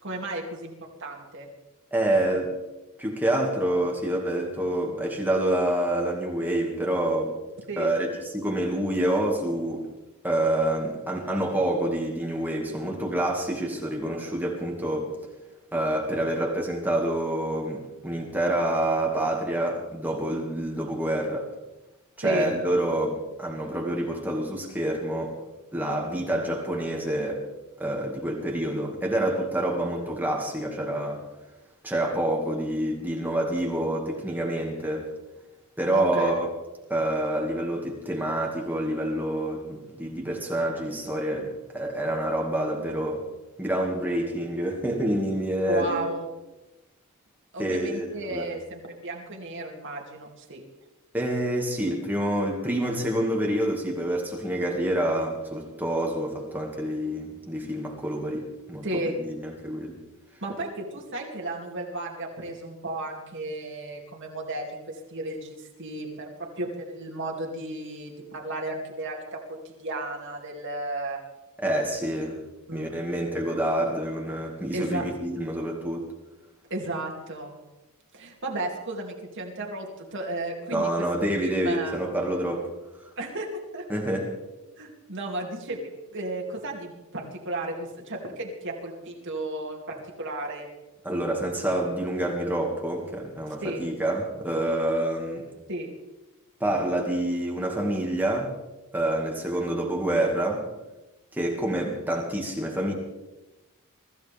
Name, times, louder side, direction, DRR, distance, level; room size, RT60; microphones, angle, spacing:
voice 1, 0.0-1.5 7.7-8.0 22.2-22.5 35.9-36.3 45.7-46.3 47.5-50.6 58.8-59.1 60.4-66.3 66.6-71.2 72.7-72.9 74.7-75.0 76.7-77.6 78.1-81.1 81.4-82.0 83.2-83.8 84.8-90.7 93.6-93.8 95.7-95.9, right 2 dB, 55° right, 0 dB, 2.7 m, -34 dB
voice 2, 1.9-2.5 3.0-7.3 7.8-9.8 10.2-15.1 15.7-21.5 22.2-25.3 25.7-27.4 27.8-31.2 31.8-35.1 35.8-36.5 36.9-43.2 43.6-46.0 47.6-48.5 51.1-59.9 71.6-72.3 72.7-76.1 80.7-82.7 83.9-84.3 91.0-95.5 96.6-98.5 98.9-100.7 101.3-102.9, right 1 dB, 10° right, 0 dB, 2.1 m, -27 dB
24.5 x 14.5 x 3.5 m, 1.0 s
head